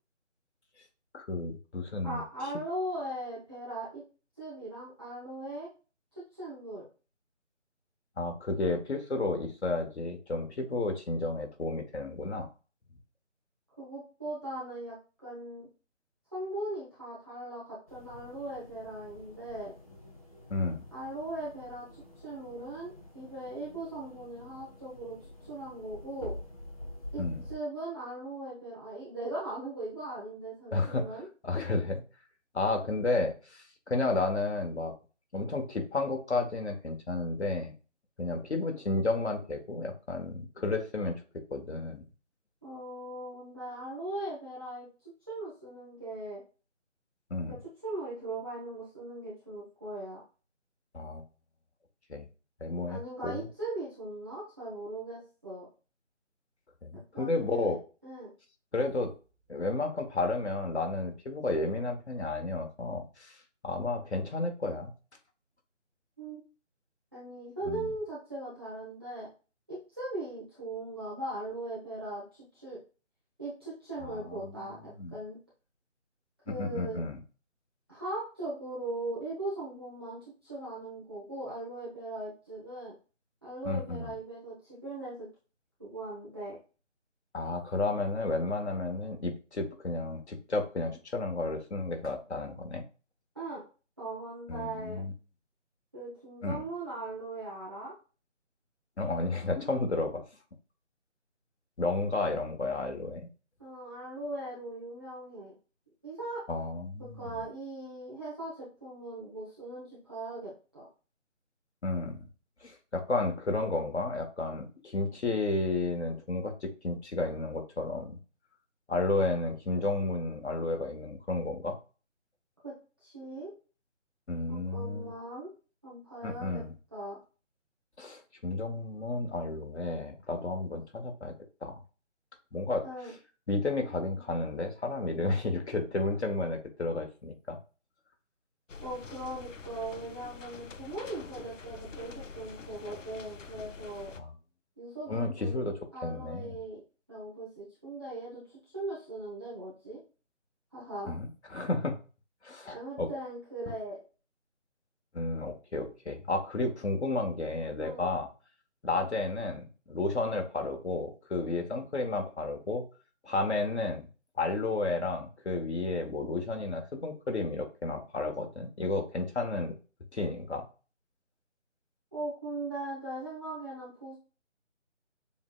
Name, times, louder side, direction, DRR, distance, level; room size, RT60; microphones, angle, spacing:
voice 1, 1.1-2.2 8.2-12.5 20.5-20.8 27.2-27.4 30.7-32.0 32.5-34.9 35.3-37.7 38.2-41.2 41.5-42.0 47.3-47.5 50.9-51.2 52.1-52.2 52.6-53.5 56.8-57.8 58.7-59.1 59.5-63.4 63.6-64.9 67.7-67.9 74.0-74.7 75.0-75.1 76.5-77.2 83.6-84.1 87.3-92.8 94.5-95.1 96.4-96.6 99.0-100.2 101.8-103.3 106.5-107.3 111.8-112.2 112.6-118.2 118.9-121.8 124.3-125.1 126.2-126.7 128.0-131.3 131.6-131.7 132.5-132.9 133.5-137.6 144.1-144.3 145.1-145.7 146.0-146.5 151.1-152.0 152.4-153.1 155.1-158.3 158.8-162.8 163.2-164.1 164.4-169.7 170.1-170.7, left 2 dB, 60° left, 4 dB, 1.2 m, -32 dB
voice 2, 2.0-4.0 4.4-5.7 6.3-6.9 13.8-15.7 16.3-19.7 20.9-25.2 25.4-26.4 27.1-31.3 42.6-44.9 45.3-46.4 47.5-47.6 47.8-50.2 52.9-55.7 57.1-57.8 58.0-58.3 66.2-66.4 67.1-69.3 69.7-72.8 73.4-75.4 76.5-77.0 77.9-82.9 83.4-85.3 85.8-86.6 93.3-93.6 94.0-95.0 95.9-97.9 103.6-105.5 106.0-106.4 107.0-110.9 122.6-122.7 123.0-123.5 124.5-125.5 125.8-126.6 126.9-127.2 132.8-133.1 138.8-144.1 144.8-145.6 145.9-146.8 147.1-150.0 150.7-151.2 152.6-154.0 157.8-158.1 172.1-174.2, right 2 dB, 20° right, -9 dB, 0.8 m, -39 dB
sound 1, 17.9-27.6, left 1 dB, 30° left, 0.7 m, -47 dB
sound 2, 138.7-144.2, left 5 dB, 80° left, 0.6 m, -46 dB
7.0 x 3.1 x 2.3 m, 0.35 s
figure-of-eight pair, 165°, 38 cm